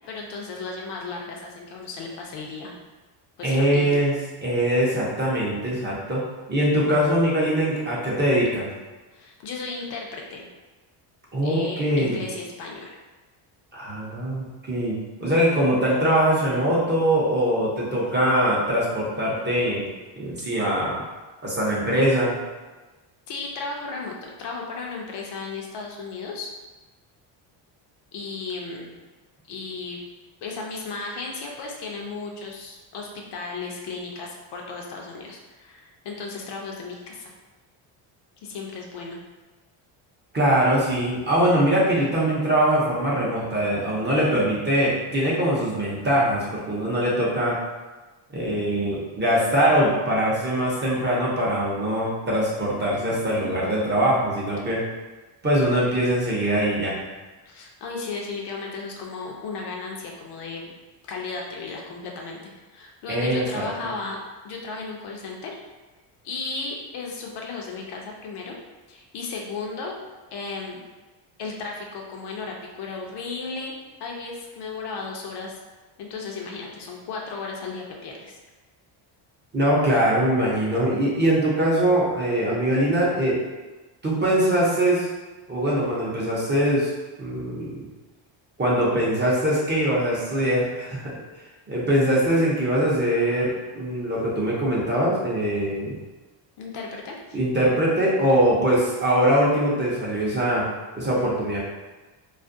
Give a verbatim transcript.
Pero entonces las llamadas largas hacen que a uno se le pase el día. Pues rapidito. Es, exactamente, exacto. Y en tu caso, Miguelina, ¿en- ¿a qué te dedicas? Yo soy intérprete Ok. en inglés y español. Ah, ok. O sea que como tal trabajas remoto o te toca transportarte, eh, sí, a, hasta la empresa. Sí, trabajo remoto. Trabajo para una empresa en Estados Unidos y, y esa misma agencia pues tiene muchos hospitales, clínicas por todo Estados Unidos. Entonces trabajo desde mi casa, que siempre es bueno. Claro, sí. Ah, bueno, mira que yo también trabajo de forma remota. eh, A uno le permite, tiene como sus ventajas, porque a uno no le toca eh, gastar o pararse más temprano para uno transportarse hasta el lugar de trabajo, sino que pues uno empieza enseguida y ya. Ay, sí, definitivamente eso es como una ganancia, como de calidad de vida completamente. Lo donde yo Exacto. trabajaba, yo trabajé en un call center y es súper lejos de mi casa, primero. Y segundo, em, el tráfico como en hora pico era horrible. Ay, es, me demoraba dos horas. Entonces, imagínate, son cuatro horas al día que pierdes. No, claro, me imagino. Y, y en tu caso, eh, amiga Lina, eh, ¿tú pensaste, o bueno, cuando empezaste, mm, cuando pensaste que ibas a estudiar, eh, pensaste en que ibas a hacer mm, lo que tú me comentabas, eh, ¿Intérprete? intérprete, o pues ahora último te salió esa, esa oportunidad?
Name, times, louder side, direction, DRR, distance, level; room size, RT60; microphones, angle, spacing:
voice 1, 0.1-2.7 3.4-4.0 9.1-10.5 11.4-13.0 23.3-26.5 28.1-28.9 29.5-30.0 30.4-37.3 38.4-39.2 53.3-53.9 57.5-60.7 61.1-62.4 62.7-64.2 64.4-65.6 66.2-68.6 68.9-70.0 70.3-70.8 71.4-73.7 74.0-75.6 76.0-78.4 96.6-97.4, left 4 dB, 55° left, 0 dB, 0.5 m, -35 dB
voice 2, 3.4-4.1 4.4-6.2 6.5-8.7 11.3-12.2 13.7-19.8 20.2-21.0 21.4-22.4 40.3-47.6 48.3-54.8 55.4-57.0 63.1-63.7 79.5-83.4 84.0-85.1 85.5-86.9 87.2-87.7 88.6-91.1 91.7-96.0 97.3-100.7 101.0-101.6, right 1 dB, 20° right, -6 dB, 0.5 m, -22 dB
2.4 x 2.1 x 2.5 m, 1.2 s
cardioid pair, 110°, 49 cm